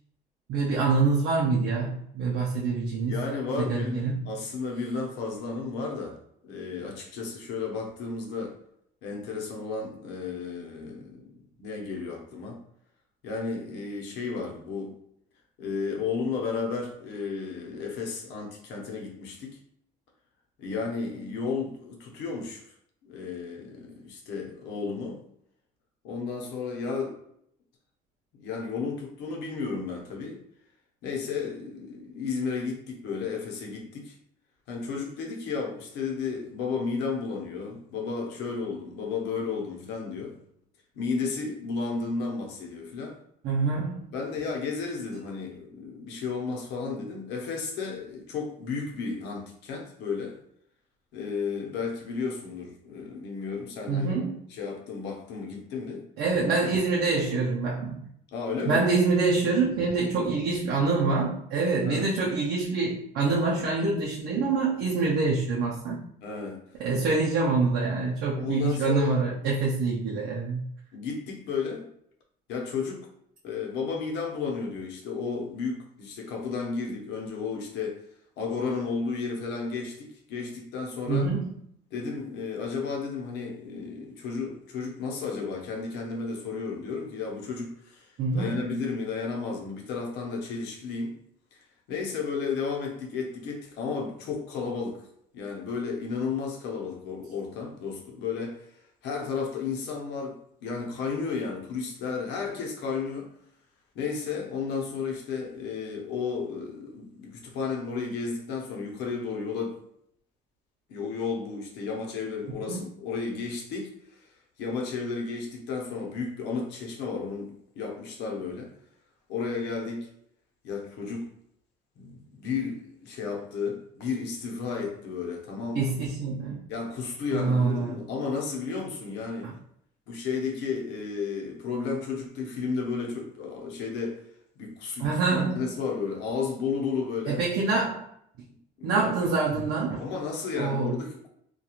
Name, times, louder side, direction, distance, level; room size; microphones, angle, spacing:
voice 1, 0.5-3.2 3.6-4.2 43.4-44.1 53.9-54.4 56.2-58.0 58.6-66.1 66.8-70.6 81.1-81.5 88.2-88.6 112.7-112.8 125.7-126.7 127.3-127.9 129.4-129.5 135.0-135.6 137.3-138.1 138.8-140.0 140.6-140.9, right 4 dB, 70° right, 0.5 m, -26 dB
voice 2, 3.0-6.2 6.4-8.6 9.0-12.6 13.2-15.0 15.6-19.6 20.6-22.6 23.1-25.2 26.0-27.2 28.3-30.4 31.0-34.1 34.7-40.4 40.9-43.2 44.1-50.4 51.1-54.2 54.5-56.1 58.3-58.9 61.8-62.0 66.2-66.6 68.4-69.2 70.9-71.9 72.5-73.1 73.4-78.0 78.4-81.3 81.9-91.1 91.5-91.6 91.9-95.0 95.3-98.7 99.0-103.3 103.9-109.8 110.9-113.9 114.6-118.7 119.3-120.1 120.6-121.3 122.0-125.9 126.7-129.5 130.1-134.2 134.6-137.4 138.8-139.1 140.0-141.3, left 5 dB, 85° left, 0.7 m, -33 dB
2.9 x 2.3 x 2.3 m
cardioid pair, 110°, 17 cm